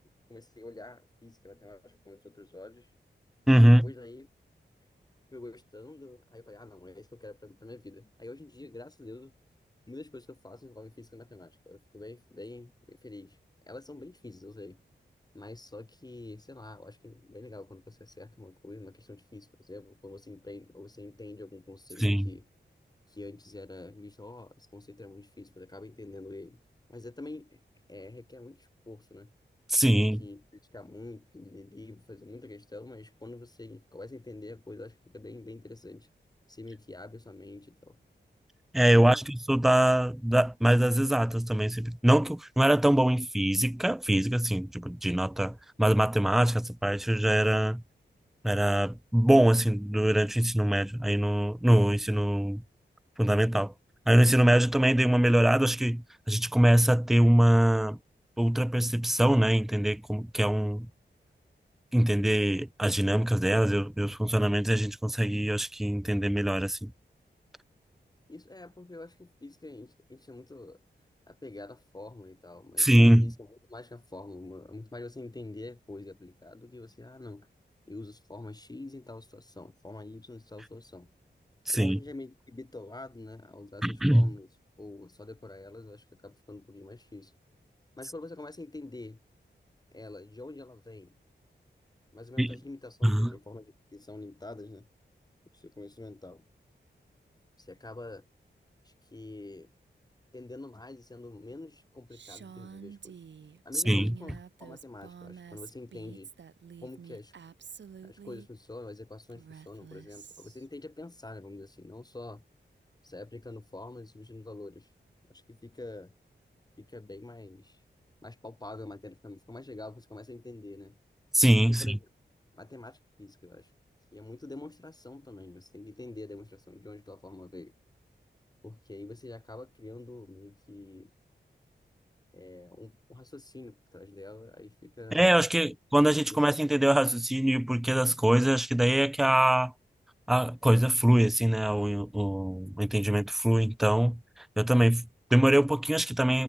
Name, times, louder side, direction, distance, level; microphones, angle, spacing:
voice 1, 0.3-2.9 3.6-4.3 5.3-9.3 9.9-13.4 13.7-14.8 15.3-22.5 23.1-26.6 26.9-27.6 27.9-29.3 30.0-36.1 36.5-38.0 38.9-39.3 68.3-70.8 71.3-72.9 73.2-77.5 77.9-81.1 81.7-84.5 84.8-87.3 88.0-89.2 89.9-91.2 92.1-94.9 95.5-96.4 97.6-98.2 98.8-99.7 100.3-103.2 103.6-106.3 106.8-107.3 108.0-112.4 113.0-114.9 115.3-116.1 116.8-117.8 118.2-121.0 121.7-122.1 122.5-123.7 124.1-127.7 128.6-131.1 132.3-135.2 135.6-135.7 136.3-136.4, left 2 dB, 20° left, 1.5 m, -46 dB
voice 2, 3.5-3.9 22.0-22.3 29.7-30.2 38.7-47.8 48.4-52.6 53.2-53.7 54.1-58.0 58.4-60.9 61.9-66.9 72.8-73.3 81.7-82.0 83.8-84.3 92.4-92.5 93.0-93.3 103.9-104.1 121.3-122.0 135.1-139.7 140.3-146.4, right 1 dB, ahead, 0.5 m, -23 dB
Female speech woman speaking, 102.1-108.5 109.3-110.7, right 7 dB, 75° right, 1.3 m, -48 dB
wide cardioid pair, 120°, 19 cm